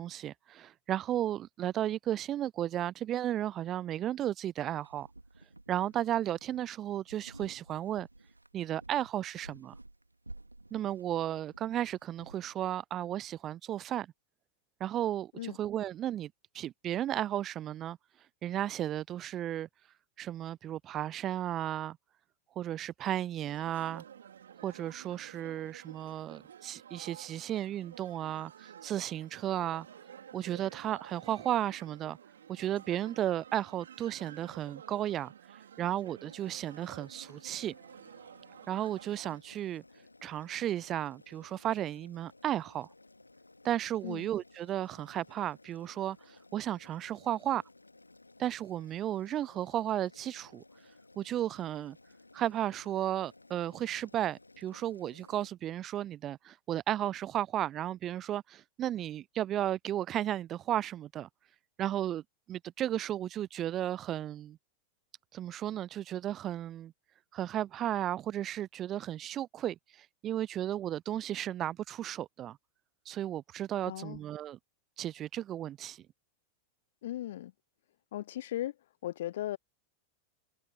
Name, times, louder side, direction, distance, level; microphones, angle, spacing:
voice 1, 0.0-5.1 5.7-8.1 8.5-9.7 10.7-14.1 14.8-18.0 18.4-19.7 20.2-22.0 22.6-24.0 24.6-29.9 30.3-32.2 32.5-35.3 35.8-37.7 38.7-39.8 40.2-42.9 43.6-47.6 48.4-50.6 51.2-52.0 52.3-61.3 61.8-62.2 62.5-64.6 65.3-66.9 67.3-72.6 73.1-74.6 75.0-76.0, right 12 dB, 30° right, 0.5 m, -34 dB
sound 1, 4.7-12.7, right 2 dB, 85° right, 2.9 m, -53 dB
sound 2, 23.4-39.4, right 9 dB, 65° right, 5.0 m, -52 dB
Boiling, 36.3-55.5, left 2 dB, 85° left, 2.3 m, -59 dB
voice 2, 73.9-74.2 77.0-77.5 78.1-78.7 79.0-79.6, left 13 dB, 55° left, 0.9 m, -37 dB
figure-of-eight pair, 90°, 0 cm